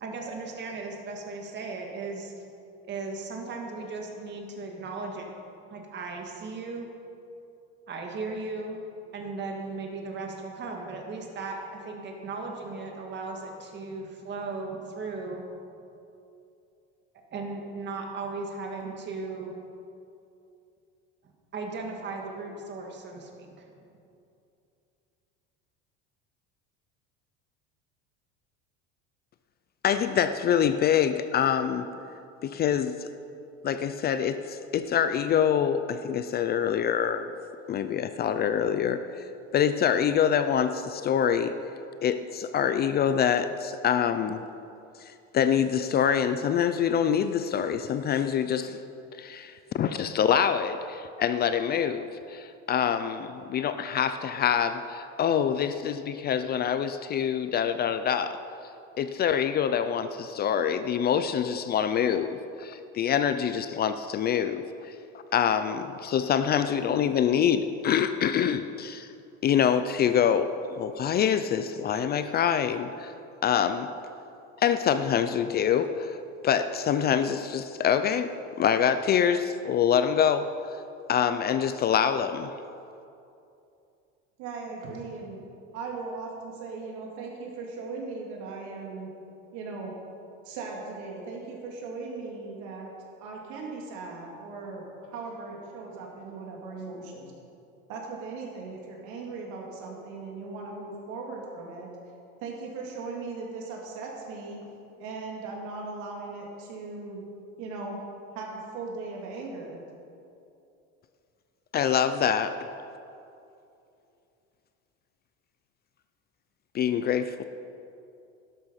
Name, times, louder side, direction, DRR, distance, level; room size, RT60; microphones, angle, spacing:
voice 1, 0.0-2.4 2.9-5.3 5.7-6.9 7.9-8.8 9.1-15.4 17.3-19.6 21.5-23.7, right 3 dB, 35° right, 1 dB, 2.1 m, -36 dB
voice 2, 29.8-31.9 32.4-33.1 33.6-37.3 37.7-39.2 39.5-41.5 42.0-44.4 45.0-48.8 49.2-58.4 59.0-64.9 65.3-69.1 69.4-73.1 73.4-73.9 74.6-76.2 76.4-80.8 81.1-82.5 111.7-112.6 116.7-117.4, left 8 dB, 30° left, 10 dB, 0.5 m, -25 dB
voice 3, 84.4-85.4 85.7-89.1 89.5-89.9 90.5-92.9 93.2-94.9 95.1-97.3 97.9-101.9 102.4-104.6 105.0-107.3 107.6-108.0 108.3-109.8, right 3 dB, 65° right, -1 dB, 3.4 m, -38 dB
12.0 x 11.5 x 5.7 m, 2.7 s
supercardioid pair, 130°, 31 cm